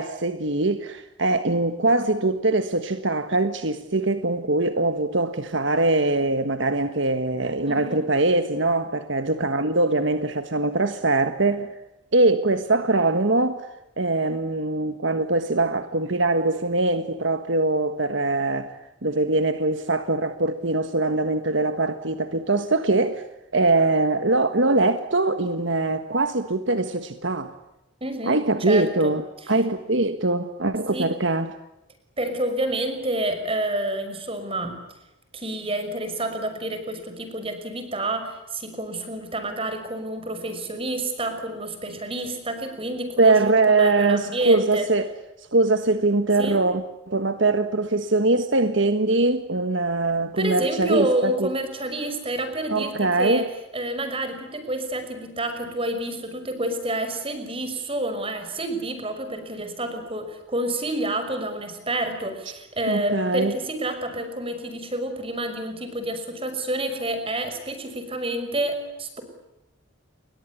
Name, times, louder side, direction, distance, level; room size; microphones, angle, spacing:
voice 1, 0.0-11.7 12.1-13.7 14.0-27.5 28.3-29.2 29.5-31.5 43.2-45.1 45.5-51.5 52.7-53.5 62.9-63.5, right 2 dB, 65° right, 1.5 m, -22 dB
voice 2, 7.7-8.0 28.0-29.2 30.9-31.1 32.2-34.8 35.3-44.9 46.4-46.6 50.4-53.5 53.7-69.2, right 1 dB, 25° right, 5.8 m, -29 dB
29.5 x 23.0 x 8.4 m
head